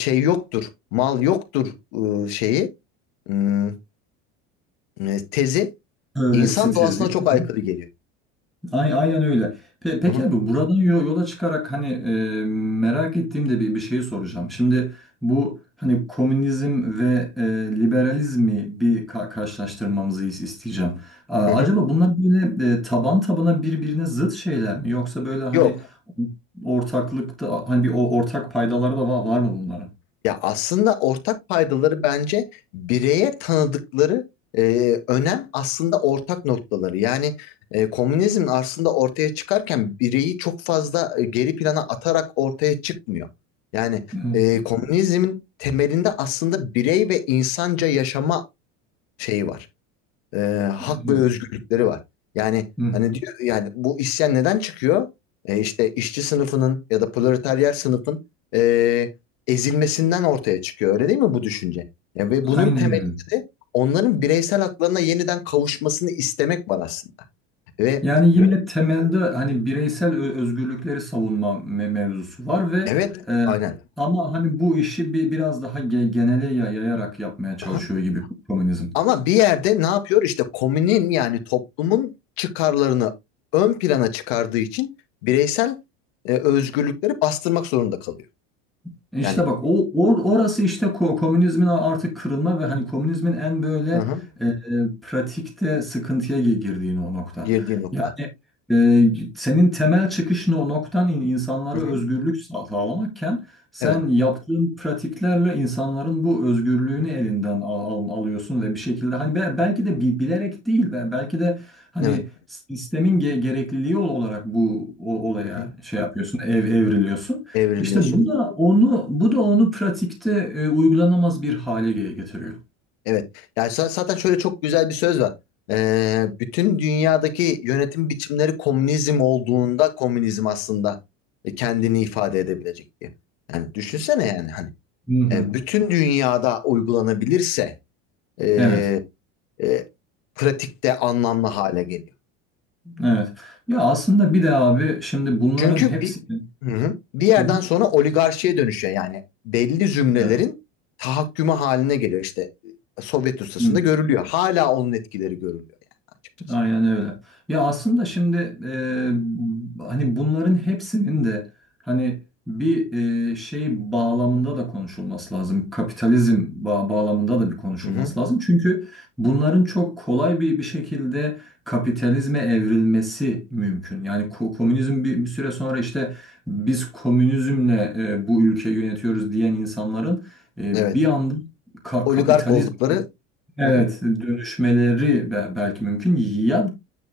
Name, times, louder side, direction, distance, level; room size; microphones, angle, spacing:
voice 1, 0.0-2.7 3.3-3.7 5.0-5.7 6.3-7.8 10.1-10.3 21.5-21.7 25.5-25.8 30.2-32.5 32.7-34.2 34.5-43.3 43.7-44.0 44.3-48.4 49.2-49.7 50.3-52.0 52.3-52.6 52.9-55.1 55.5-58.2 58.5-59.1 59.5-61.8 62.1-63.0 63.3-63.4 63.7-67.0 67.8-68.0 68.3-68.5 72.9-73.2 73.5-73.7 77.6-77.8 78.9-82.1 82.4-83.1 83.5-84.9 85.2-85.8 86.2-88.2 89.2-89.4 93.9-94.2 97.4-97.9 101.7-102.0 103.8-104.0 107.0-107.1 112.0-112.2 115.5-115.7 117.5-118.0 123.0-125.3 125.7-131.0 131.4-132.7 133.0-133.1 133.5-134.7 135.3-137.7 138.4-139.0 139.6-139.8 140.4-142.0 145.6-146.1 146.6-150.5 151.0-155.6 167.8-168.1 180.7-181.0 182.1-183.0 183.6-183.8, left 11 dB, 70° left, 1.8 m, -21 dB
voice 2, 6.1-7.4 8.6-9.6 9.8-25.7 26.2-26.3 26.5-29.9 44.1-44.4 50.8-51.2 52.8-53.0 62.4-63.1 68.0-73.0 73.3-73.5 74.0-78.2 78.5-78.9 89.1-94.1 94.4-97.5 97.9-98.3 98.7-103.4 103.7-112.2 112.7-122.6 135.1-135.5 138.6-138.8 142.8-146.4 147.4-147.6 150.1-150.3 153.6-153.9 156.4-157.2 157.5-161.5 161.9-162.2 162.5-181.4 181.8-182.7 183.6-186.7, equal, ahead, 1.7 m, -22 dB
9.2 x 4.6 x 3.4 m
cardioid pair, 175°, 31 cm